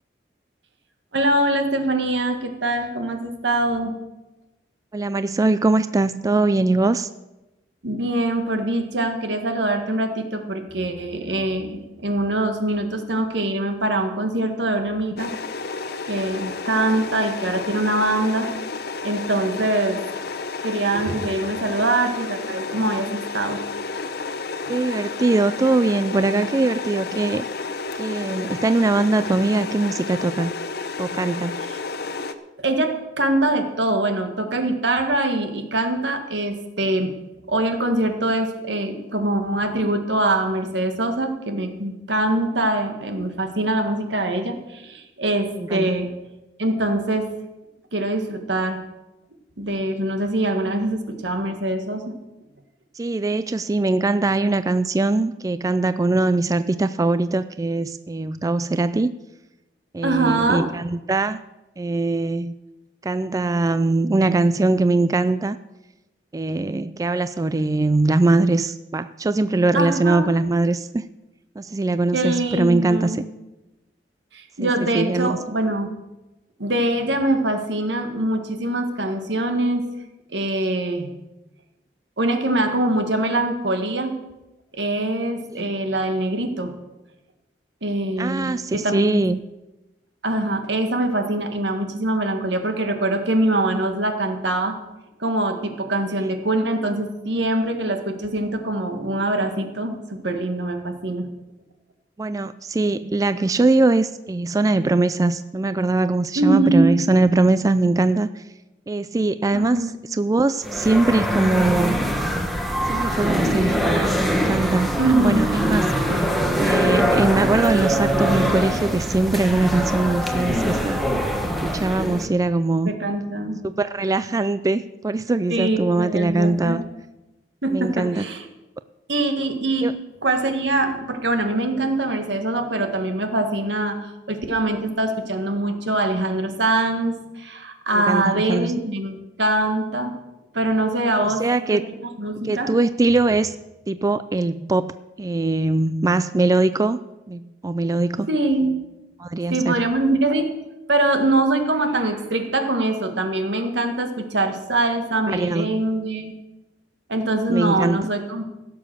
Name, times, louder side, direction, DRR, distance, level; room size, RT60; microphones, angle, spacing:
voice 1, 1.1-3.9 7.8-15.3 16.1-18.5 19.0-20.0 20.6-23.6 32.6-37.1 37.5-46.1 46.6-47.3 47.9-48.8 49.6-52.1 60.0-60.7 69.7-70.3 72.1-73.2 74.3-75.9 76.6-79.9 80.3-81.1 82.2-84.1 84.8-86.7 87.8-89.2 90.2-94.8 95.2-101.3 106.3-106.9 109.5-109.9 115.0-115.5 116.1-116.4 122.8-123.6 125.5-126.8 127.6-128.4 129.1-129.9 130.2-140.2 140.5-141.4 141.7-141.8 142.2-142.7 148.3-148.7 149.5-150.5 150.9-156.3 157.1-158.4, right 2 dB, 80° right, 6 dB, 1.7 m, -23 dB
voice 2, 4.9-7.1 24.7-27.5 27.9-30.5 31.0-31.6 45.6-46.0 52.9-59.1 59.9-61.4 61.8-62.5 63.0-65.6 66.3-71.1 71.6-73.2 74.6-75.4 85.6-85.7 88.2-89.4 96.2-96.4 102.2-108.5 108.9-112.1 112.9-115.8 116.6-121.0 121.6-122.9 123.8-126.8 127.7-128.3 129.8-129.9 137.9-138.8 141.2-141.8 142.4-143.6 143.9-147.0 147.3-148.3 149.2-149.9 155.3-155.8 157.5-158.1, right 2 dB, 20° right, 13 dB, 0.3 m, -21 dB
sound 1, 15.2-32.3, left 4 dB, 60° left, 0.9 m, -31 dB
sound 2, 110.6-122.3, equal, ahead, 1.3 m, -23 dB
16.5 x 6.9 x 6.7 m, 1.0 s
head